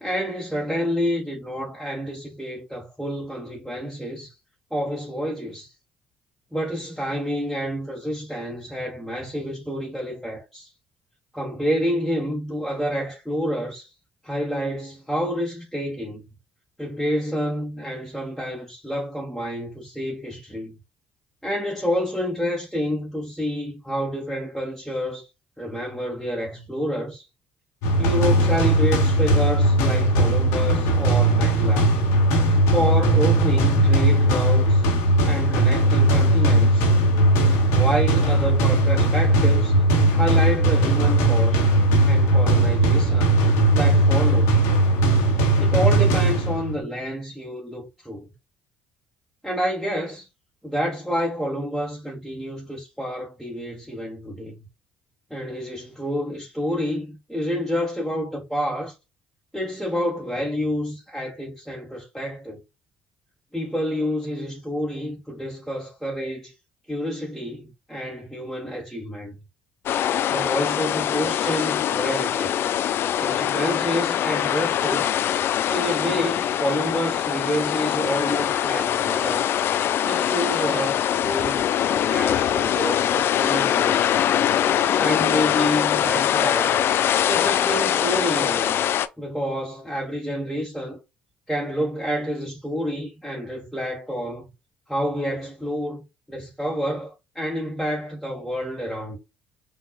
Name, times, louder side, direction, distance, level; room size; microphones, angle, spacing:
voice 1, 0.0-4.3 4.7-5.7 6.5-10.7 11.3-13.9 14.2-16.2 16.8-20.8 21.4-25.3 25.6-27.2 27.9-31.9 32.7-34.8 35.2-36.9 37.7-39.8 40.2-41.7 42.1-43.3 43.7-44.6 45.6-48.3 49.4-50.3 50.6-54.7 55.3-58.9 59.5-62.6 63.5-66.5 66.9-69.4 70.3-72.5 73.2-75.2 75.7-79.5 80.0-84.2 85.0-86.8 87.3-88.9 89.2-91.0 91.5-94.5 94.9-99.2, equal, 5° right, 1.3 m, -28 dB
sound 1, 27.8-46.8, right 1 dB, 75° left, 1.2 m, -18 dB
sound 2, 69.9-89.1, left 10 dB, 55° left, 0.4 m, -23 dB
5.7 x 2.4 x 2.3 m
hypercardioid pair, 55°, 5 cm